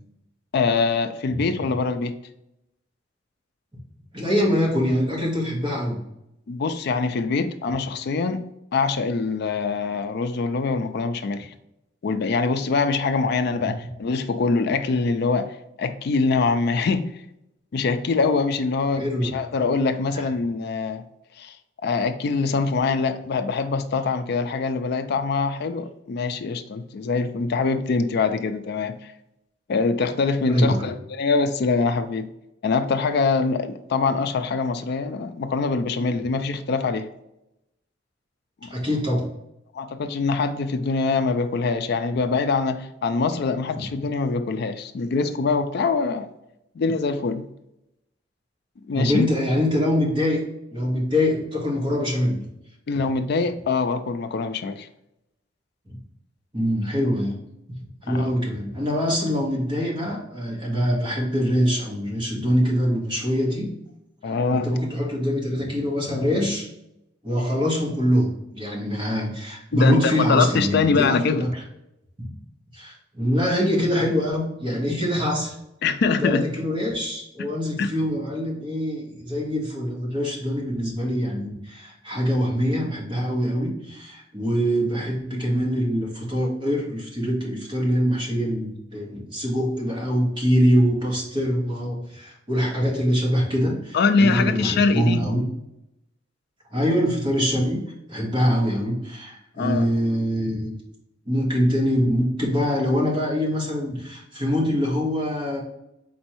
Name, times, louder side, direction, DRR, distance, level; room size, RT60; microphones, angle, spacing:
voice 1, 0.5-2.2 6.5-8.5 8.7-11.5 12.0-17.2 17.7-21.1 21.4-21.6 21.8-29.1 29.7-32.3 32.6-37.1 38.6-38.7 39.7-46.3 46.8-47.4 48.9-49.3 52.9-54.9 58.1-58.3 64.2-64.7 69.7-71.4 75.8-76.5 77.4-77.5 77.8-77.9 93.9-95.2 99.6-99.9, left 4 dB, 60° left, 8 dB, 0.4 m, -24 dB
voice 2, 4.1-6.0 13.5-13.8 19.0-19.3 20.1-20.2 30.4-30.9 38.7-39.3 48.9-50.4 50.7-52.4 55.9-56.0 56.5-57.3 58.0-63.7 64.5-66.7 67.2-71.5 72.2-72.3 72.7-75.5 76.2-95.5 96.7-97.8 98.1-100.7 101.3-105.6, equal, 25° right, -3 dB, 1.3 m, -24 dB
4.5 x 3.1 x 3.0 m, 0.85 s
head